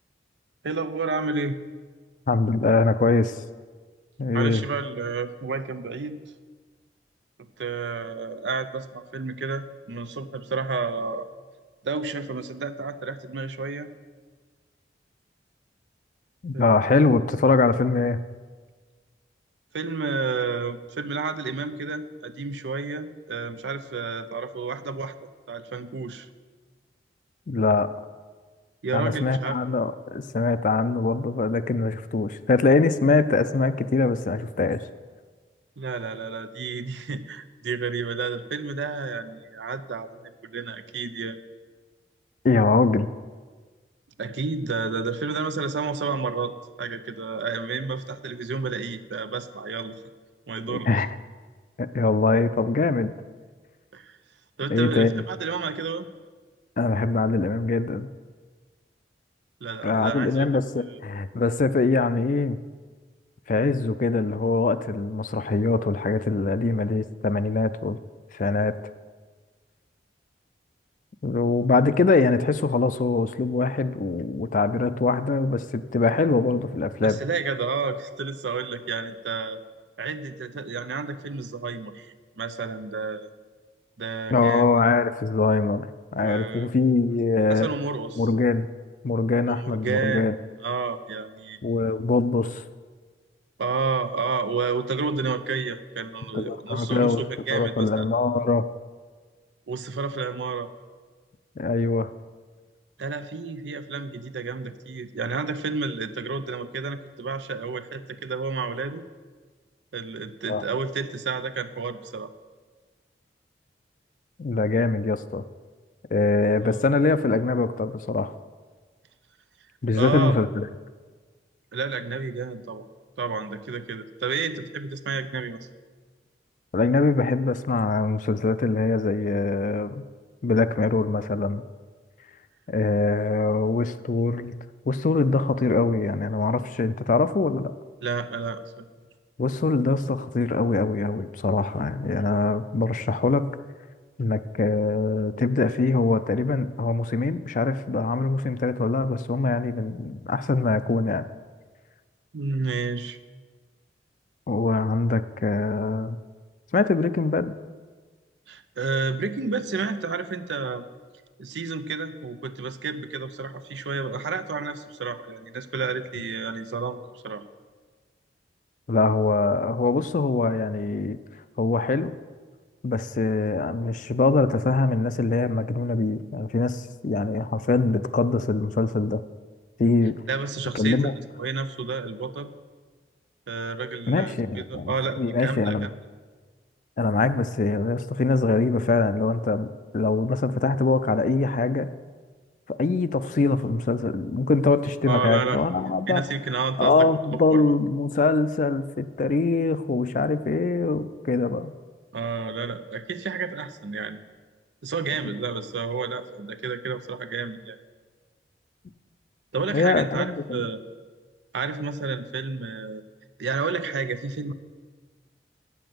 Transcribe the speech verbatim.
ايه الاخبار؟ عامل ايه؟ الحمد لله انا كويس. معلش بقى، ايه؟ الموبايل كان بعيد. كنت آه، قاعد بسمع فيلم كده من الصبح بصراحة. دوشة، فما صدقت قعدت ريحت دماغي شوية. ده حلو، آه، بتتفرج على فيلم ايه؟ فيلم آه، فيلم لعادل إمام كده قديم شوية. آه، مش عارف آه، تعرفه؟ واحدة بواحدة بتاع الفنكوش. لا، يا انا راجل مش سمعت عارف. عنه سمعت عنه برضه لكن ما شفتوش. هتلاقيني سمعت اسماء كتيرة بس ما شفتهاش. لا لا لا لا، دي دي دي غريبة. لا، الفيلم ده يعني عدى علينا كلنا أكيد يعني. يا راجل. اكيد ده, ده, ده الفيلم ده مثلا سبع سبع مرات حاجه كده، ايام ما افتح تلفزيون بلاقيه ده بسمع يلا. ما يضرش. والله طب جامد. طب انت ايه بتحب تاني؟ عادل امام على كده بقى؟ انا بحب عادل امام جدا. لا لا لا، انا عادل عايز امام اقول لك. بس بس في يعني ايه، في عزه كده اللي هو وقت المسرحيات والحاجات القديمة دي، الثمانينات والتسعينات. وبعد كده يعني تحسه خلاص هو أسلوب واحد و- وتعبيرات واحدة بس بتبقى حلوة برضه في بس الأفلام. لا يا جدع، اه كنت لسه اقول لك يعني انت عدة يعني عندك فيلم الزهايمر مثلا ده ده اه جامد. عارف الزهايمر، عارف. وفي وحسن آه، ومرقص مرجان مرجان أحمد ومرجان. مرجان. اه يعني. وبوبوس. اه اه و- والتجربه الدنماركيه كان نص ونص وكان جامد والسفارة في مثلا. العمارة. والسفاره في العماره. أيوه. لا لا، في في افلام جديده جامده كتير يعني. عندك فيلم التجربه الدنماركيه ده، انا كنت بعشق اول حته كده هو مع اولاده. ال- الت- الت- آه. اول تلت ساعه ده كان حوار بصراحه. ده جامد يا اسطى. آه، بس أنا ليا في الأجنبي أكتر بصراحة، بالذات اه المسلسلات. لا، الاجنبي جامد طبعا طبعا، ده كده كده. طب ايه انت بتحب تسمع إيه اجنبي مثلا؟ الأجنبي بحب أسمع المسلسلات اللي هي زي بلاك ميرور مثلا. آه ويست وورلد ويست وورلد ده خطير قوي، يعني انا ما اعرفش انت تعرفه ولا لا. لا لا صراحة. ويست وورلد ده اصلا خطير قوي قوي قوي بصراحة، يعني انا برشحه لك انك آه تبدأ فيه. هو تقريبا هو موسمين، مش عارف بقى عامل موسم تالت ولا لا، بس هما يعني من احسن ما يكون يعني. ماشي. وعندك آه سمعت بريكنج باد؟ آه بريكنج باد سمعت، عارف انت سيزون كده وكنت بسكيب كده بصراحه، في شويه بقى حرقته على نفسي بصراحه يعني. الناس كلها قالت لي يعني ظلمت بصراحه. لا، هو هو بص، هو يعني هو حلو، بس آه، مش بقدر اتفهم الناس اللي هي مجنونة بيه. يعني في ناس يعني حرفيا بتقدس المسلسل ده، تيجي لا بس شخصيه اللي تكلمه. اسمه ايه نفسه ده البطل. آه، الراجل ماشي اسمه ايه ده؟ اه لا، ماشي جامده انا جامده. انا معاك، بس يا اسطى في ناس غريبة فعلا. لو انت لو مثلا فتحت بوقك على اي حاجة في اي تفصيلة في المسلسل ممكن تقعد تشتمك اه لا عادي. لا، اه في ده ناس يمكن اه انت قصدك افضل بتأفور بقى. مسلسل في التاريخ ومش عارف ايه وكده بقى. اه لا لا، اكيد في حاجات احسن يعني. بس هو جامد، لا بس هو لا، ده كده كده بصراحه جامد يعني. طب اقول لك هي حاجه، انت عارف افلام بتبقى- آه، عارف مثلا فيلم آه، يعني اقول لك حاجه، في فيلم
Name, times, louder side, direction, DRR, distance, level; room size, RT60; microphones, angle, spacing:
voice 1, 0.6-1.6 4.3-6.2 7.4-11.3 11.8-13.9 16.5-16.8 19.7-25.1 25.5-26.3 28.8-29.6 35.8-41.4 44.2-50.0 50.5-50.9 53.9-54.2 54.6-56.1 59.6-60.5 60.9-61.0 77.0-79.6 80.0-83.3 84.0-84.7 86.2-86.7 87.5-88.2 89.5-90.3 90.6-91.6 93.6-98.0 99.7-100.7 103.0-109.0 109.9-112.3 119.9-120.3 121.7-122.8 123.2-125.7 138.0-138.8 152.3-153.2 158.5-160.9 161.4-167.0 167.2-167.4 180.3-182.5 183.5-186.0 195.1-195.6 196.1-197.1 197.5-197.7 202.1-204.2 204.8-207.8 209.5-210.8 211.5-213.0 213.4-214.5, right 4 dB, 90° right, 11 dB, 0.6 m, -30 dB
voice 2, 2.3-3.3 4.2-4.6 16.4-18.2 27.5-27.9 28.9-34.8 42.4-43.1 50.7-51.1 51.8-53.1 54.7-55.2 56.8-58.1 59.8-62.6 63.5-68.0 68.3-68.7 71.2-77.2 84.3-87.7 88.2-88.7 89.0-90.4 91.6-92.6 96.3-97.2 97.5-98.7 101.6-102.1 110.5-110.6 114.4-115.4 116.1-118.3 119.8-120.7 126.7-130.0 130.4-131.6 132.7-134.5 134.9-137.7 139.4-143.4 144.2-151.3 154.5-156.2 156.7-157.5 168.9-171.2 171.6-172.2 172.8-179.2 179.8-180.2 180.7-181.1 184.1-185.9 187.0-191.9 192.7-196.2 196.8-201.7 209.7-210.6, left 3 dB, 45° left, 14 dB, 0.4 m, -23 dB
8.7 x 7.0 x 7.7 m, 1.4 s
head